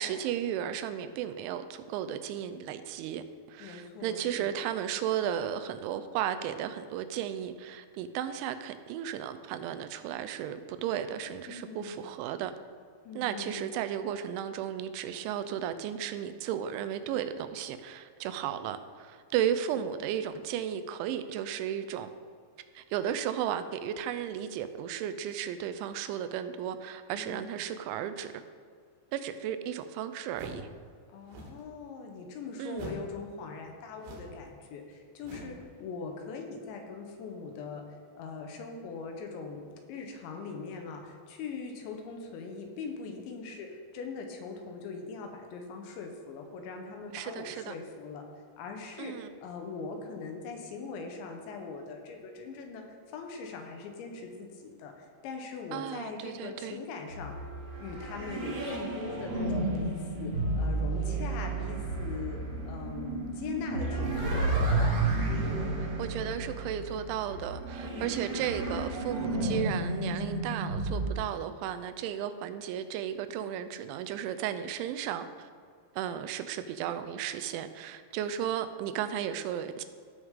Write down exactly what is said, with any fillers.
实际育儿上面并没有足够的经验累积。那没错，其实他们说的很多话，给的很多建议，你当下肯定是能判断得出来是不对的，甚至是不符合的。那其实在这个过程当中，你只需要做到坚持你自我认为对的东西就好了。对于父母的一种建议，可以就是一种有的时候啊，给予他人理解不是支持对方说的更多，而是让他适可而止，那只是一种方式而已。哦，你这么说，我有种恍然大悟的感觉，就是我可以在跟父母的呃生活这种日常里面啊，去求同存异，并不一定是真的求同就一定要把对方说服了，或者让他们是的，把我说是的，服了，而是嗯，呃我可能在行为上，在我的这个真正的方式上还是坚持自己的，但是我啊，在这对对对，个情感上与他们有更多的那种彼此呃融洽、彼此嗯、呃接纳的这种过程。我觉得是可以做到的。而且这个父母既然年龄大了做不到的话，那这个环节这一个重任只能就是在你身上，呃，是不是比较容易实现？就是说，你刚才也说了，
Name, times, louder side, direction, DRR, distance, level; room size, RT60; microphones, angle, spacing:
voice 1, 0.0-12.5 13.2-22.1 22.8-28.3 29.1-30.7 32.6-32.9 47.1-47.8 49.0-49.3 55.7-56.8 66.0-75.5 76.0-79.8, right 9 dB, 90° right, 10 dB, 3.0 m, -34 dB
voice 2, 3.6-4.5 11.5-12.1 13.1-13.7 27.1-27.6 31.1-37.8 38.2-48.2 48.6-52.8 53.1-57.5 57.8-62.4 62.6-64.7 67.8-68.1, left 4 dB, 80° left, 3 dB, 3.3 m, -41 dB
sound 1, 30.3-30.8 31.2-31.7 32.7-33.1 34.0-34.4 35.2-35.6, right 1 dB, 70° right, 3.6 m, -44 dB
goldfish racing (water), 57.1-71.1, right 2 dB, 50° right, 2.3 m, -32 dB
16.0 x 6.5 x 3.7 m, 2.1 s
omnidirectional pair, 5.3 m